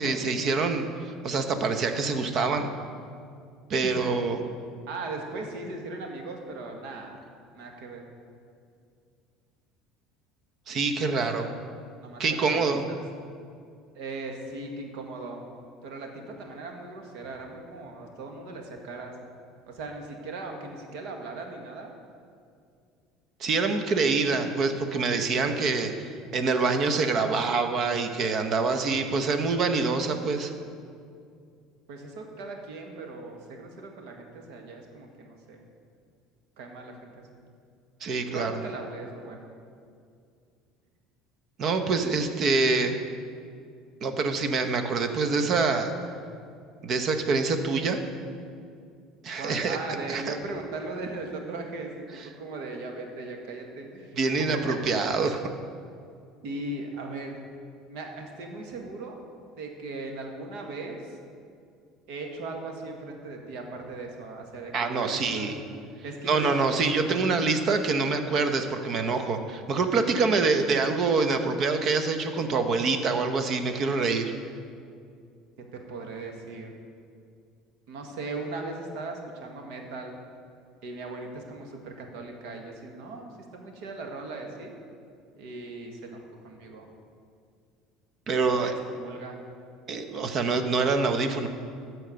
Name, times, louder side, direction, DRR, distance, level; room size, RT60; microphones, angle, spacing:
voice 1, 0.0-2.7 3.7-4.4 10.7-11.5 12.2-12.8 23.4-30.5 38.0-38.5 41.6-43.0 44.0-45.9 46.8-48.0 49.2-49.8 50.1-50.4 54.1-55.4 64.7-65.5 66.3-74.3 88.3-88.7 89.9-91.5, right 4 dB, 45° right, 7 dB, 1.0 m, -25 dB
voice 2, 3.8-4.1 4.9-7.2 7.5-8.0 11.0-11.6 12.0-12.6 12.9-13.0 13.9-15.4 15.8-19.3 19.7-21.9 31.9-35.6 36.6-37.1 38.3-39.5 49.4-54.8 56.4-57.3 57.9-59.2 59.6-61.0 62.1-65.5 66.0-67.1 75.7-76.7 77.9-80.2 80.8-84.7 85.4-86.9 88.3-89.4, right 3 dB, 75° right, 3 dB, 1.5 m, -38 dB
13.5 x 4.6 x 6.4 m, 2.3 s
supercardioid pair, 105°, 0 cm